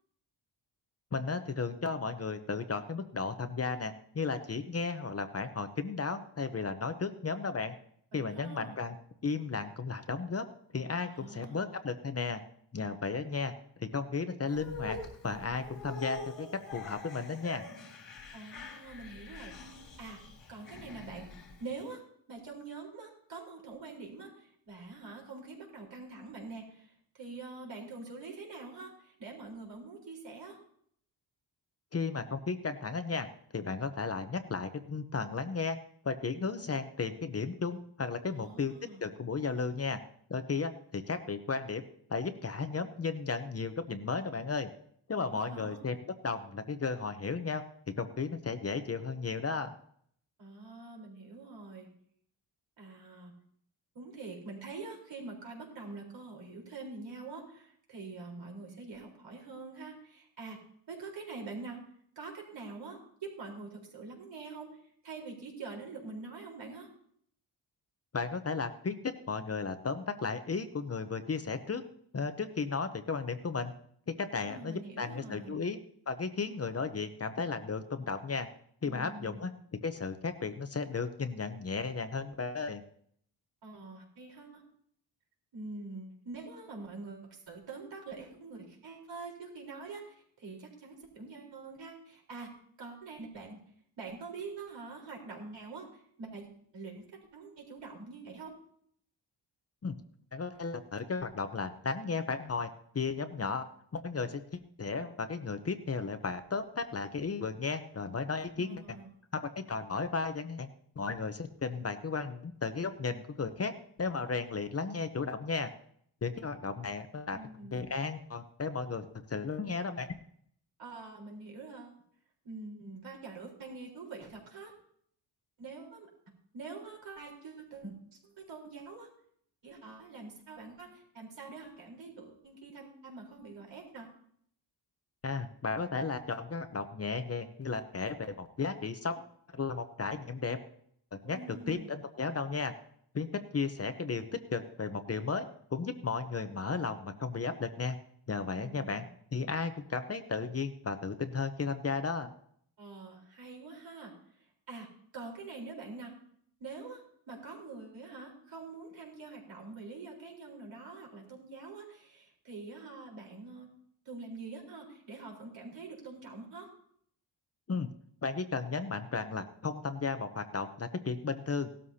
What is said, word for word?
Mình á, thì thường cho mọi người tự chọn cái mức độ tham gia nè, như là chỉ nghe hoặc là phản hồi kín đáo thay vì là nói trước nhóm đó bạn. Khi mà Vậy nhấn mạnh ha. rằng im lặng cũng là đóng góp thì ai cũng sẽ À. bớt áp lực thôi nè. Nhờ vậy á nha, thì không khí nó sẽ linh hoạt và ai cũng tham gia theo cái cách phù hợp với mình đó nha. Ồ, mình hiểu rồi. À, còn cái này nè bạn, nếu á, mà trong nhóm á, có mâu thuẫn quan điểm á, và hả, không khí bắt đầu căng thẳng bạn nè, thì, ờ, bạn thường xử lý thế nào ha, để mọi người vẫn muốn chia sẻ á? Khi mà không khí căng thẳng á nha, thì bạn có thể lại nhắc lại cái tinh thần lắng nghe và chuyển hướng sang tìm cái điểm chung hoặc là cái mục tiêu tích Ồ, cực của buổi giao lưu nha. Đôi khi á, thì khác biệt quan điểm lại giúp cả nhóm nhìn nhận nhiều góc nhìn mới đó bạn ơi. Nếu mà vậy mọi hả? người xem bất đồng là cái cơ hội hiểu nhau thì không khí nó sẽ dễ chịu hơn nhiều đó. À, mình hiểu rồi. À, đúng thiệt, mình thấy á, khi mà coi bất đồng là cơ hội hiểu thêm về nhau á, thì, ờ, mọi người sẽ dễ học hỏi hơn ha. À, với có cái này bạn nè, có cách nào á, giúp mọi người thực sự lắng nghe hông? Thay vì chỉ chờ đến lượt mình nói hông bạn ha? Bạn có thể là khuyến khích mọi người là tóm tắt lại ý của người vừa chia sẻ trước, ờ, trước khi nói về cái quan điểm của mình. Cái cách này á, Ừm, nó mình giúp hiểu tăng cái sự chú rồi. ý và cái khiến người đối diện cảm thấy là được tôn trọng nha. Khi mà áp dụng Ừm, á, thì cái sự khác biệt nó sẽ được nhìn nhận nhẹ nhàng hơn bạn ơi. ờ, hay ha. Ừm, nếu á mà mọi người thật sự tóm tắt lợi ích của người khác á, trước khi nói á, thì chắc chắn sẽ hiểu nhau hơn ha. À, còn cái này nè bạn, bạn có biết á hả, hoạt động nào á, mà luyện cách lắng nghe chủ động như vậy hông? Ừm, bạn có thể là thử cái hoạt động là lắng nghe phản hồi, chia nhóm nhỏ, mỗi người sẽ chia sẻ và cái người tiếp theo lại phải tóm tắt lại cái ý vừa nghe rồi mới nói ý Ờ, kiến nè. Hoặc là cái trò đổi vai chẳng hạn, mọi người sẽ trình bày cái quan điểm từ cái góc nhìn của người khác để mà rèn luyện lắng nghe chủ động nha. Những cái hoạt động này nó tạo cái không gian ừm. an toàn để mọi người thực sự lắng nghe đó bạn. Ờ, mình hiểu rồi. Ừm, vai trò đổi tai nghe thú vị thật ha. Nếu á mà nếu á có ai chưa từng tiếp xúc với tôn giáo á, thì họ làm sao bạn ha? Làm sao để họ cảm thấy tự nhiên khi tham gia mà không bị gò ép nè? À, bạn có thể là chọn cái hoạt động nhẹ nhàng như là kể về một giá trị sống hoặc là một trải nghiệm đẹp, cần nhắc trực tiếp Ừm, đến tôn giáo đâu nha. Khuyến khích chia sẻ cái điều tích cực về một điều mới cũng giúp mọi người mở lòng mà không bị áp lực nè. Nhờ vậy á nha bạn, ừm, thì ai cũng cảm thấy tự nhiên và tự tin hơn khi tham gia đó. ờ, hay quá ha. À, còn cái này nữa bạn nè, nếu á mà có người á hả, không muốn tham gia hoạt động vì lý do cá nhân nào đó hoặc là tôn giáo á, thì á ha, bạn, ờ, thường làm gì á ha, để họ vẫn cảm thấy được tôn trọng ha? Ừm, bạn chỉ cần nhấn mạnh rằng là không tham gia một hoạt động là cái chuyện bình thường.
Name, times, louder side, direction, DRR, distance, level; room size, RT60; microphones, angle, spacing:
voice 1, 1.1-7.8 8.1-9.0 9.2-10.4 10.7-12.4 12.7-13.5 13.8-15.0 15.2-16.5 16.7-17.7 31.9-33.3 33.5-35.8 36.0-38.7 39.0-40.0 40.3-41.8 42.1-44.7 45.1-46.0 46.2-47.6 48.0-49.8 68.1-71.8 72.1-73.7 74.1-75.8 76.1-78.5 78.8-79.5 79.8-82.8 99.8-100.0 100.3-102.7 102.9-103.6 103.9-108.8 109.3-110.7 111.0-113.7 114.0-115.7 116.2-117.4 117.7-120.1 135.2-139.2 139.5-140.6 141.1-142.7 143.1-144.2 144.5-148.0 148.3-149.1 149.3-152.3 167.7-167.9 168.2-171.7, left 4 dB, 35° left, 9 dB, 0.8 m, -34 dB
voice 2, 8.1-8.8 11.0-11.7 18.3-19.5 20.0-20.2 20.5-21.3 21.6-22.0 22.3-30.6 38.2-39.0 45.1-45.8 50.4-51.9 52.8-53.3 53.9-60.6 60.9-61.8 62.2-66.9 74.4-75.6 78.8-79.4 83.6-84.6 85.5-92.5 92.8-93.6 94.0-97.1 97.3-98.5 108.6-109.1 117.3-117.9 120.8-122.0 122.4-124.7 125.6-126.1 126.5-129.1 129.6-134.1 141.2-141.9 148.6-149.1 152.8-154.1 154.7-154.9 155.1-156.1 156.6-163.7 164.1-166.7, right 3 dB, 75° right, -1 dB, 4.1 m, -45 dB
sound 1, 14.5-21.9, left 3 dB, 85° left, 3.2 m, -46 dB
17.0 x 12.5 x 2.8 m, 0.64 s
wide cardioid pair, 115°, 44 cm